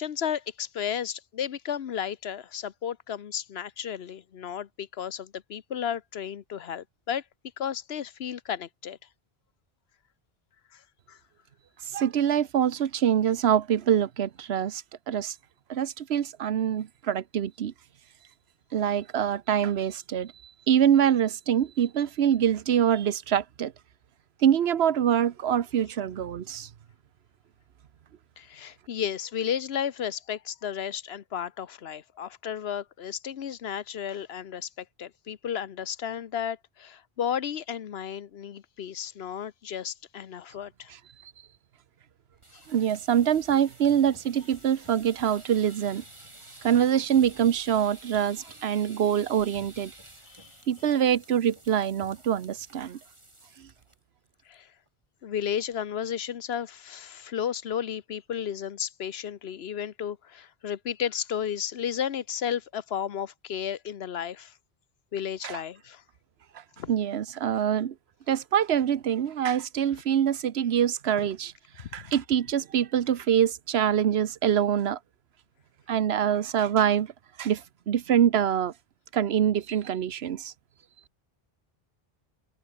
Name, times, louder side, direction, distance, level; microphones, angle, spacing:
voice 1, 0.0-7.2 7.6-9.0 10.7-10.8 11.1-11.2 28.4-40.9 42.5-42.6 50.3-50.6 54.5-54.7 55.2-64.5 65.1-66.0 66.8-66.9 72.0-72.1, left 8 dB, 80° left, 1.1 m, -33 dB
voice 2, 11.9-15.3 15.7-17.7 18.7-20.3 20.7-23.7 24.4-26.7 42.7-46.0 46.6-49.9 50.7-53.0 53.6-53.7 65.4-65.6 66.9-67.9 68.3-71.5 71.9-75.0 75.9-77.1 77.4-78.7 79.1-80.5, right 9 dB, 85° right, 1.1 m, -25 dB
sound 1, 42.3-54.0 54.3-54.6 54.9-55.0 55.3-55.7, right 1 dB, 30° right, 3.6 m, -51 dB
omnidirectional pair, 1.0 m